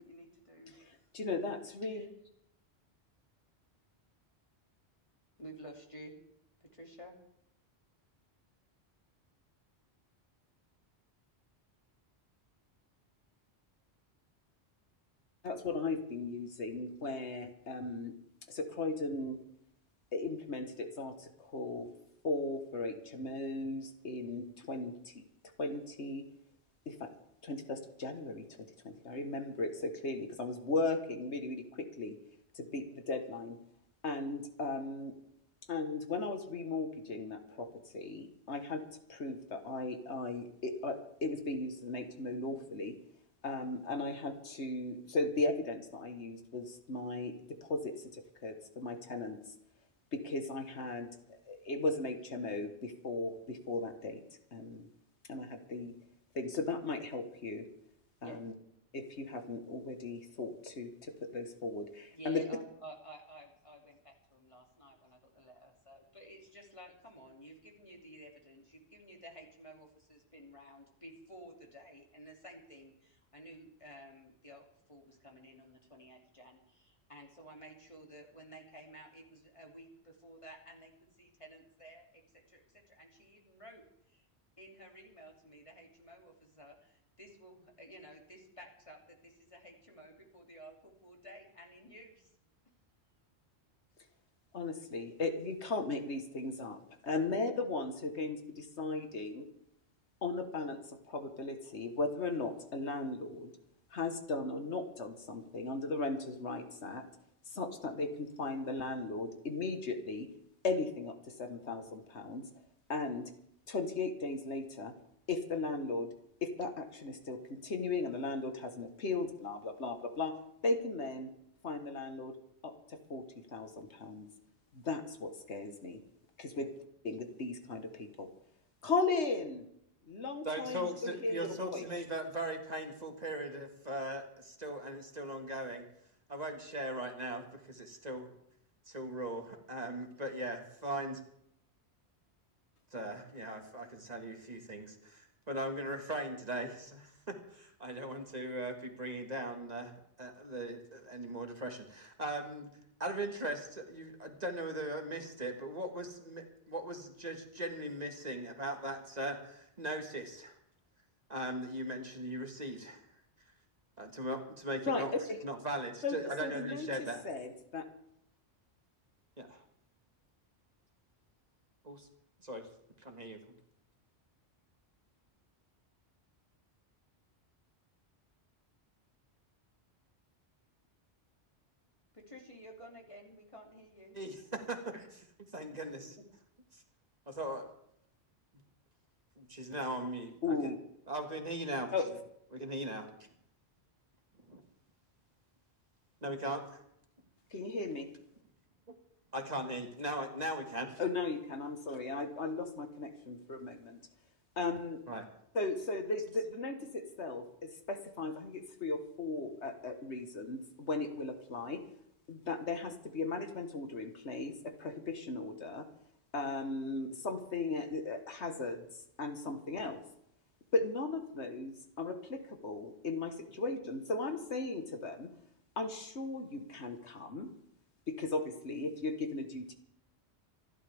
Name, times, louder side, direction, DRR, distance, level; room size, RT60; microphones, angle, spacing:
voice 1, 0.0-1.1 1.8-2.1 5.4-6.1 6.6-7.2 58.2-58.4 62.1-80.9 81.2-84.2 84.6-92.3 97.2-97.4 126.5-126.7 182.1-184.2 185.7-186.2, equal, 30° left, 0 dB, 2.9 m, -53 dB
voice 2, 1.1-2.1 15.4-18.1 18.5-19.4 20.1-21.9 22.2-25.2 25.6-26.2 26.9-27.1 27.4-32.1 32.5-33.6 34.0-35.1 35.7-37.7 37.9-38.8 39.1-42.9 43.4-49.4 50.1-54.2 54.5-54.9 55.3-55.9 56.3-57.7 58.2-58.5 58.9-62.4 94.5-99.4 100.2-100.8 101.1-103.5 103.9-107.0 107.5-110.3 110.6-112.5 112.9-113.3 113.7-114.9 115.3-116.1 116.4-120.3 120.6-121.3 121.6-122.3 122.6-123.2 123.5-124.3 124.7-126.0 126.4-126.7 127.0-128.3 128.8-129.6 130.1-131.8 164.8-165.4 166.0-166.9 167.2-167.8 190.4-190.8 191.9-192.1 197.5-198.1 201.0-204.0 204.6-205.0 205.5-211.8 212.3-215.9 216.3-218.8 219.2-220.0 220.7-225.3 225.8-227.5 228.1-229.7, left 3 dB, 80° left, 6 dB, 1.7 m, -37 dB
voice 3, 130.4-135.8 136.3-138.3 138.9-141.2 142.9-147.1 147.5-152.7 153.0-160.6 161.3-163.0 164.0-165.1 165.4-167.2 169.4-169.6 171.8-172.1 172.4-172.6 173.0-173.4 184.1-185.3 185.5-186.1 186.7-186.8 187.3-187.6 189.4-190.7 191.1-191.9 192.5-193.3 194.5-194.6 196.2-196.6 199.3-201.0 205.1-205.2, right 1 dB, 35° right, 3 dB, 2.0 m, -39 dB
26.5 x 12.0 x 3.5 m, 0.74 s
omnidirectional pair, 1.1 m